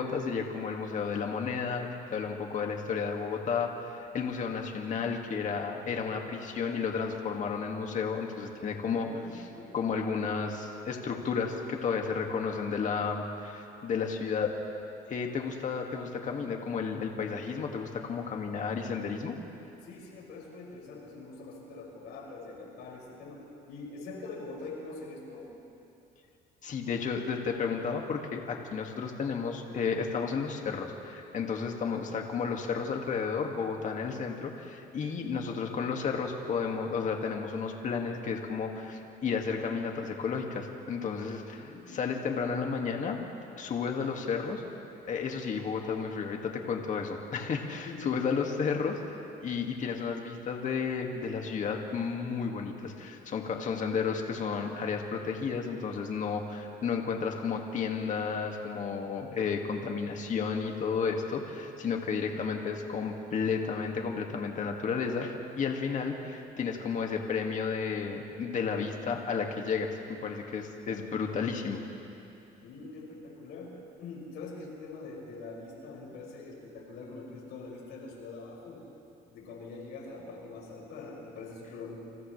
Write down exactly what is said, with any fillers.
Bogotá sería como el Museo de la Moneda, que te habla un poco de la historia de Bogotá, el Museo Nacional, que era, era una prisión y lo transformaron en museo, entonces tiene como, como algunas estructuras que todavía se reconocen de la, de la ciudad. Eh, ¿te gusta, te gusta caminar, como el, el paisajismo? ¿Te gusta como caminar y senderismo? Sí, sí, me parece muy interesante, sí, me gusta bastante las fogatas y acampar y ese tema. ¿Y cerca de Bogotá hay cómo hacer esto? Sí, de hecho te, te preguntaba porque aquí nosotros tenemos, eh, estamos en los cerros, entonces estamos, están como los cerros alrededor, Bogotá en el centro, y nosotros con los cerros podemos, o sea, tenemos unos planes que es como ir a hacer caminatas ecológicas. Entonces sales temprano en la mañana, subes a los cerros, eh, eso sí, Bogotá es muy frío, ahorita te cuento eso, subes a los cerros y, y tienes unas vistas de, de la ciudad muy bonitas. Son, ca- son senderos que son áreas protegidas, entonces no, no encuentras como tiendas, como eh, contaminación y todo esto, sino que directamente es completamente, completamente naturaleza y al final tienes como ese premio de, de la vista a la que llegas. Me parece que es, es brutalísimo. Mm, qué espectacular. Mm, ¿Sabes qué? El tema de, de la vista a mí me parece espectacular cuando tienes toda la vista de la ciudad abajo, de cuando ya llegas a la parte más alta, me parece súper bonito.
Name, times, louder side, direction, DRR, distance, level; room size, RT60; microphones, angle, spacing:
voice 1, 0.0-9.5 9.7-14.5 15.1-19.4 26.6-43.2 43.6-44.6 45.1-49.0 49.4-71.8, left 5 dB, 50° left, 2 dB, 2.1 m, -32 dB
voice 2, 9.0-9.9 19.8-25.6 41.6-42.2 47.8-48.5 72.6-78.8 79.3-82.0, left 3 dB, 85° left, -3 dB, 6.2 m, -44 dB
30.0 x 26.5 x 3.3 m, 2.7 s
cardioid pair, 110°, 17 cm